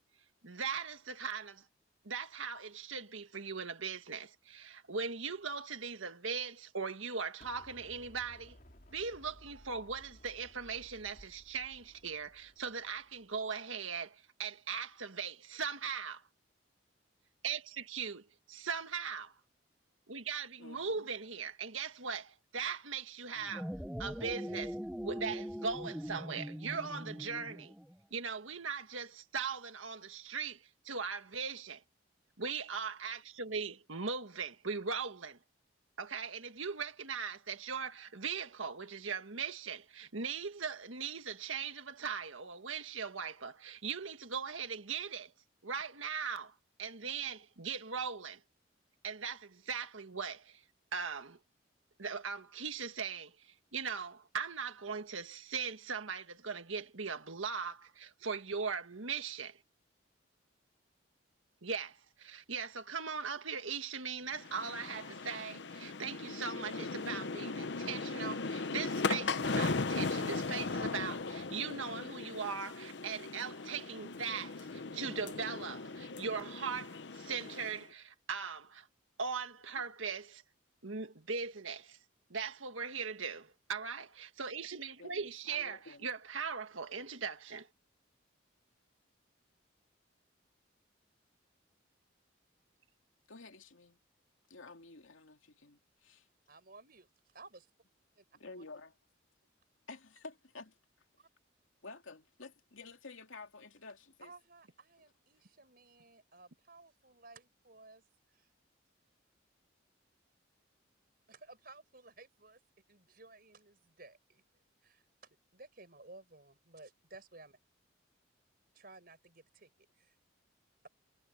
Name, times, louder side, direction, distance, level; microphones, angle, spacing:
voice 1, 0.4-1.7 2.0-8.6 8.9-16.2 17.4-18.2 18.5-19.4 20.1-23.7 24.0-24.8 25.0-27.7 28.1-31.8 32.4-35.4 36.0-45.3 45.6-48.4 49.0-50.6 50.9-51.4 52.0-59.6 61.6-61.9 62.2-78.9 79.2-80.4 80.8-82.0 82.3-87.7, right 5 dB, 90° right, 1.8 m, -39 dB
Explosion, 7.4-13.4, left 1 dB, 45° left, 3.1 m, -59 dB
voice 2, 20.6-21.1 85.0-86.1 93.3-94.0 94.5-96.3 98.3-98.9 99.9-100.8 101.8-104.3, left 3 dB, 85° left, 2.5 m, -51 dB
sound 1, 23.4-28.0, equal, 5° right, 0.6 m, -42 dB
sound 2, 64.4-77.9, left 3 dB, 60° left, 0.8 m, -38 dB
voice 3, 96.5-97.7 98.2-98.3 98.6-98.7 101.2-101.3 104.2-108.0 108.3-108.5 111.3-112.6 112.9-117.6 118.7-120.2, right 3 dB, 50° right, 5.4 m, -57 dB
head